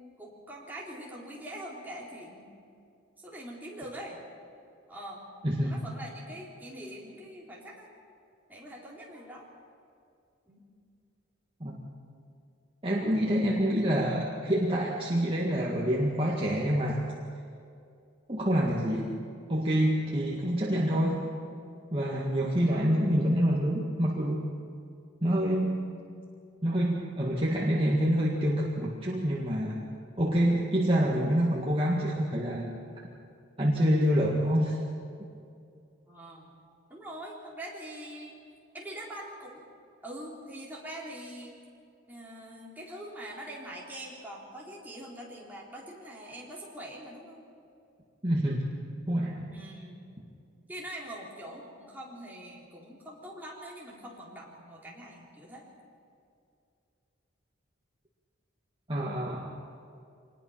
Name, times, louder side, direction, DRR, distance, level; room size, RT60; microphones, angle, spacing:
voice 1, 0.0-2.6 3.2-4.2 4.9-5.3 5.6-7.9 8.5-9.5 10.5-10.6 36.1-36.5 36.9-39.6 40.0-41.6 42.1-47.4 49.5-50.2 50.7-55.6, right 1 dB, 10° right, -5 dB, 3.9 m, -43 dB
voice 2, 5.4-5.8 11.6-11.8 12.8-17.0 18.3-19.1 19.5-21.3 21.9-24.4 25.2-26.0 26.6-29.8 30.2-32.8 33.6-34.8 48.2-48.7 49.1-49.5 58.9-59.5, equal, 25° right, -4 dB, 1.9 m, -27 dB
25.0 x 20.5 x 5.9 m, 2.5 s
head